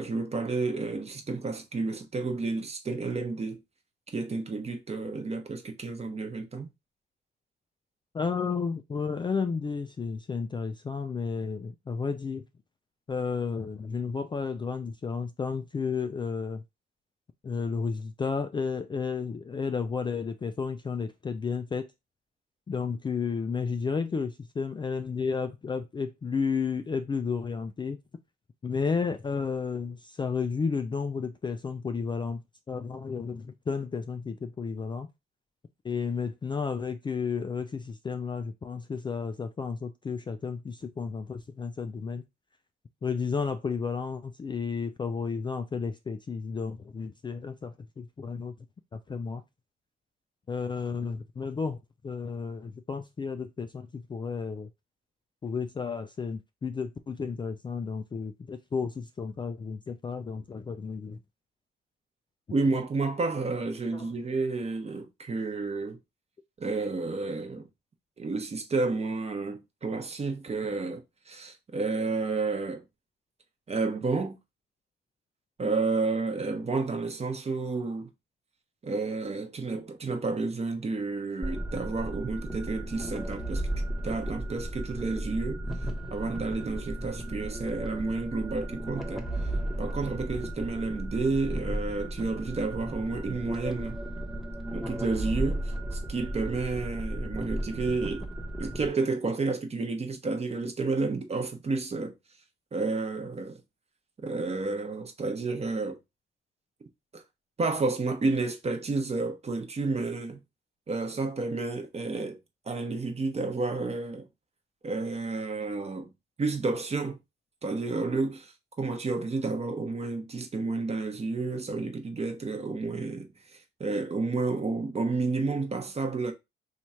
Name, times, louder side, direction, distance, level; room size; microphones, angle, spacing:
voice 1, 0.0-3.6 4.1-6.7 62.5-66.0 66.6-67.7 68.2-72.8 73.7-74.4 75.6-78.1 78.8-83.6 84.0-85.6 86.1-89.2 89.8-94.0 94.7-98.3 98.6-102.1 102.7-103.6 104.2-106.0 107.1-107.2 107.6-110.4 110.9-112.4 112.7-114.3 114.8-116.1 116.4-117.2 117.6-118.5 118.8-126.3, right 3 dB, 30° right, 0.9 m, -31 dB
voice 2, 8.1-12.4 13.1-16.6 17.4-21.9 22.7-28.0 28.6-32.4 32.7-35.1 35.8-42.2 43.0-48.5 48.9-49.4 50.5-51.8 52.0-54.7 55.4-61.2 63.9-64.1, left 5 dB, 25° left, 0.3 m, -32 dB
sound 1, 81.4-98.9, right 1 dB, ahead, 0.8 m, -34 dB
3.0 x 2.4 x 4.2 m
cardioid pair, 90°, 20 cm